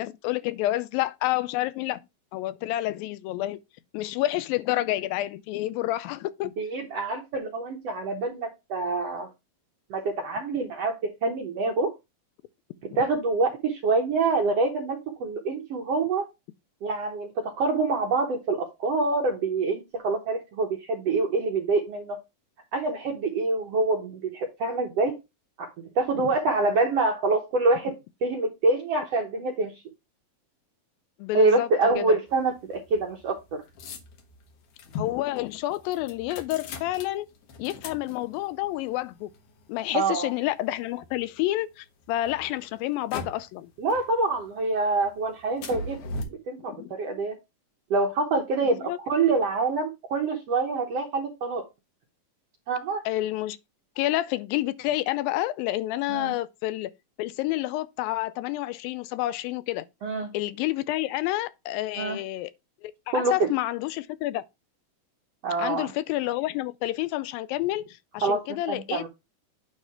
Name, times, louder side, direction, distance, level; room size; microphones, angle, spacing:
voice 1, 0.0-2.0 2.3-3.6 3.9-6.5 12.9-13.0 26.2-26.3 31.2-31.7 32.0-32.2 34.9-37.3 37.6-39.3 39.7-43.7 46.7-46.9 48.7-49.0 53.1-53.6 54.0-56.9 57.2-59.9 60.3-62.5 62.8-64.4 65.6-69.0, left 16 dB, 85° left, 2.3 m, -29 dB
voice 2, 6.6-9.3 9.9-11.9 13.0-16.3 16.8-22.2 22.7-25.2 25.6-25.7 25.9-29.7 31.3-33.6 39.9-40.3 43.8-46.0 46.2-47.3 47.9-51.7 52.7-53.0 56.1-56.3 60.0-60.3 62.0-62.2 63.1-63.5 65.4-65.9 68.2-68.4 68.7-69.1, right 3 dB, 65° right, 1.6 m, -26 dB
sound 1, 32.3-41.5 42.0-43.6 43.9-44.7 45.0-46.2, left 3 dB, 65° left, 2.6 m, -41 dB
9.2 x 3.3 x 5.7 m
omnidirectional pair, 4.2 m